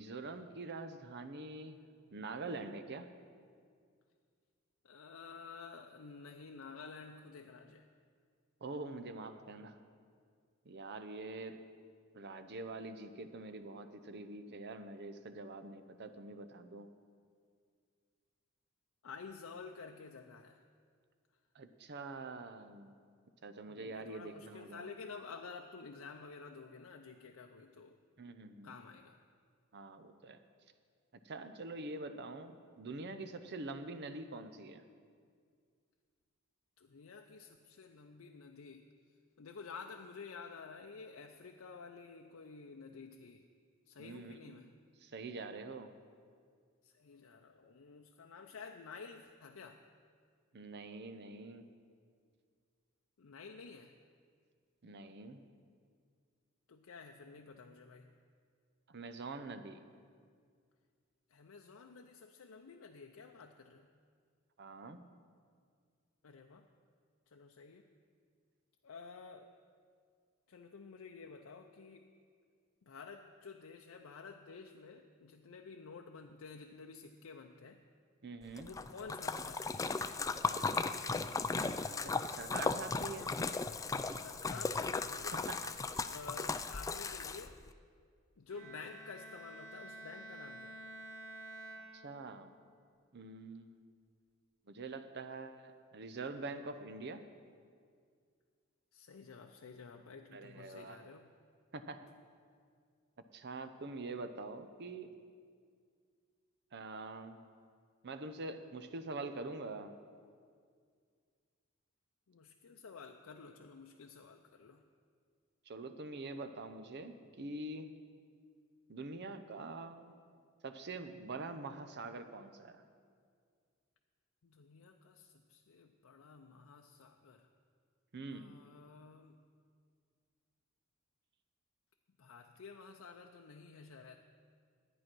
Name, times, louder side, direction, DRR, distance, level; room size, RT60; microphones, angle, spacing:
voice 1, 0.0-1.8 2.1-3.1 8.6-9.8 10.7-11.7 12.1-16.9 21.5-22.9 23.4-24.9 28.2-28.7 29.7-30.4 31.2-34.8 44.0-44.6 45.0-45.9 50.5-51.7 54.8-55.5 58.9-59.9 64.6-65.1 78.2-78.7 81.5-83.4 85.5-86.0 91.9-92.5 93.1-93.8 94.7-97.3 100.3-101.0 101.7-102.1 103.3-105.1 106.7-107.4 108.0-110.0 115.7-117.9 118.9-120.1 120.6-122.8 128.1-128.5, right 3 dB, 55° right, 10 dB, 0.7 m, -45 dB
voice 2, 4.8-7.9 19.0-20.6 23.7-28.0 28.6-29.2 36.8-38.9 39.4-43.5 43.9-44.8 46.8-49.8 53.2-54.0 56.7-58.1 61.3-63.9 66.2-66.7 67.3-67.9 68.8-69.5 70.5-72.1 72.9-77.8 78.6-79.7 84.2-85.5 86.1-87.6 88.4-90.8 98.9-101.3 112.3-114.8 124.4-127.5 128.3-129.4 132.2-134.2, left 5 dB, 80° left, 3 dB, 0.5 m, -51 dB
Splash splatter, 78.6-87.7, left 4 dB, 15° left, 0.3 m, -36 dB
Bowed string instrument, 88.5-92.5, right 1 dB, 85° right, 2.1 m, -50 dB
11.5 x 9.3 x 6.1 m, 2.1 s
head